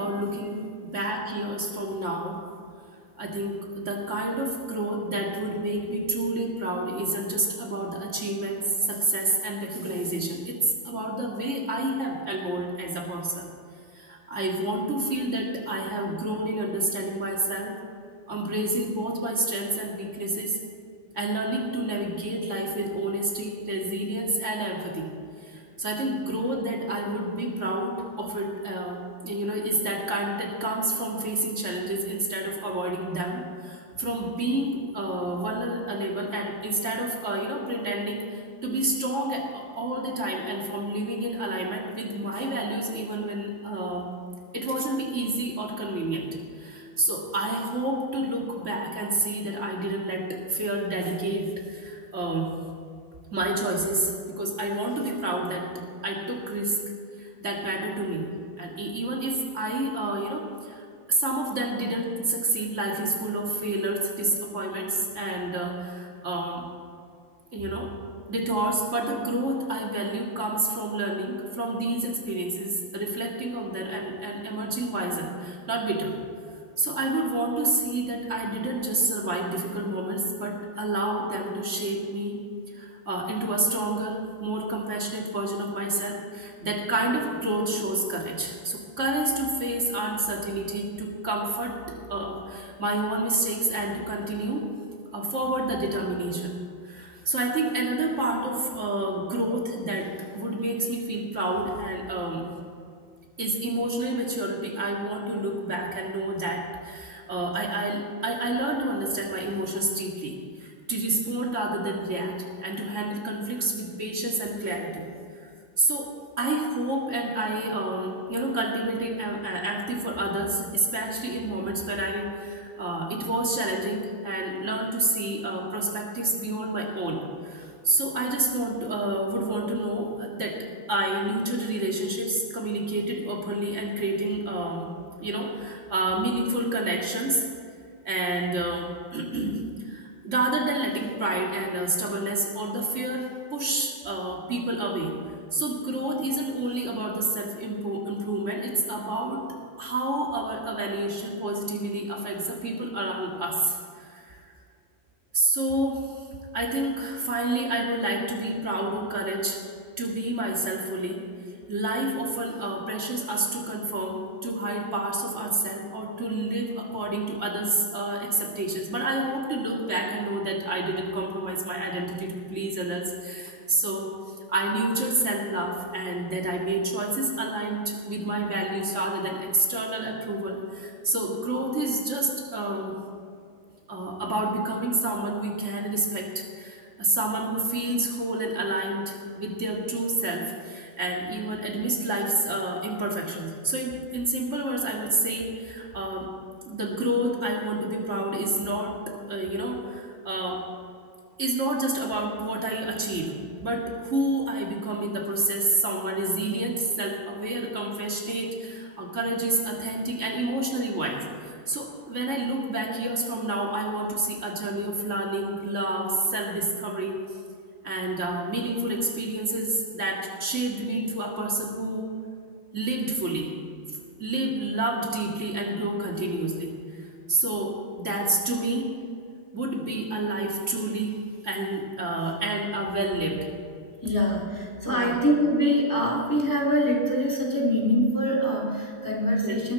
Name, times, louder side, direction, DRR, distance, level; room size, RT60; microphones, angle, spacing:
voice 1, 0.0-2.4 3.2-13.5 13.9-17.8 18.3-20.6 21.1-25.1 25.4-44.1 44.5-46.3 46.6-52.5 53.3-56.8 57.2-58.3 58.6-66.6 67.5-67.9 68.3-76.2 76.8-82.4 82.7-94.6 95.1-96.6 96.8-102.4 103.4-110.3 110.6-115.1 115.4-115.5 115.8-116.1 116.4-134.9 135.2-137.5 138.0-145.1 145.5-149.4 149.8-154.5 155.3-156.2 156.5-159.6 160.0-161.2 161.7-174.1 174.5-183.0 183.9-196.3 196.6-200.6 201.4-203.3 203.6-217.2 217.8-222.1 222.7-223.5 223.9-228.9 229.5-231.2 231.4-233.5 234.9-235.1 239.4-239.6, right 2 dB, 80° right, 0 dB, 2.5 m, -29 dB
voice 2, 234.0-239.7, equal, 15° left, -2 dB, 3.1 m, -24 dB
20.5 x 13.0 x 4.2 m, 2.3 s
omnidirectional pair, 1.2 m